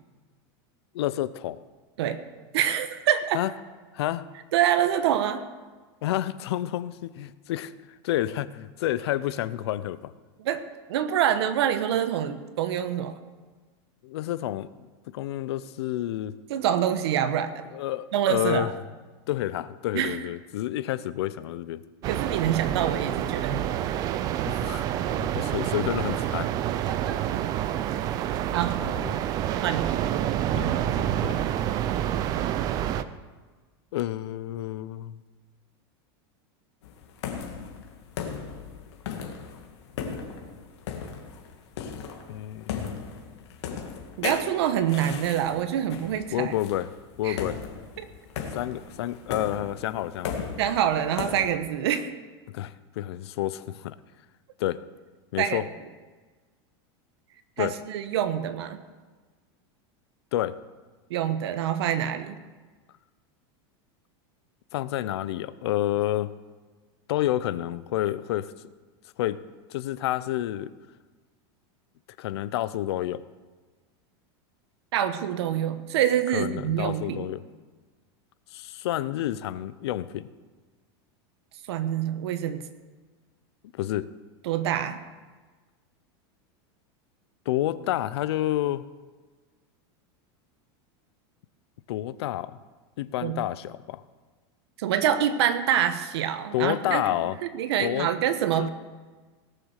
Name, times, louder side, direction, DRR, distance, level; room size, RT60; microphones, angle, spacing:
voice 1, 0.9-1.6 3.3-3.5 3.9-4.3 6.0-7.7 8.0-10.1 14.0-14.9 15.1-16.4 17.7-18.7 19.3-21.8 24.5-26.5 28.8-29.2 30.5-31.5 33.9-35.2 41.8-41.9 42.3-43.0 46.3-46.9 47.2-47.6 48.5-50.5 52.5-54.0 54.6-54.8 55.3-55.7 57.6-57.7 60.3-60.6 64.7-66.3 67.1-68.5 69.2-69.4 69.7-70.7 72.2-73.2 76.3-77.4 78.5-80.3 83.7-84.1 87.5-88.8 91.9-92.5 93.0-94.0 96.5-97.4 97.8-98.1 98.6-98.7, left 13 dB, 75° left, 15 dB, 0.7 m, -29 dB
voice 2, 2.5-3.4 4.5-5.4 10.4-13.1 16.5-17.6 18.1-18.7 19.9-20.2 22.1-23.8 26.8-27.4 28.5-28.8 29.6-29.9 44.2-46.5 47.2-47.4 48.0-48.1 50.6-52.1 55.4-55.7 57.6-58.8 61.1-62.4 74.9-77.3 81.7-82.6 84.4-85.0 93.2-93.4 94.8-97.0 97.4-98.7, right 10 dB, 75° right, 11 dB, 1.1 m, -26 dB
sound 1, 22.0-33.0, right 11 dB, 25° right, 0.4 m, -28 dB
sound 2, 36.8-51.5, left 6 dB, 90° left, 2.0 m, -37 dB
18.0 x 6.7 x 6.5 m, 1.4 s
supercardioid pair, 170°, 14 cm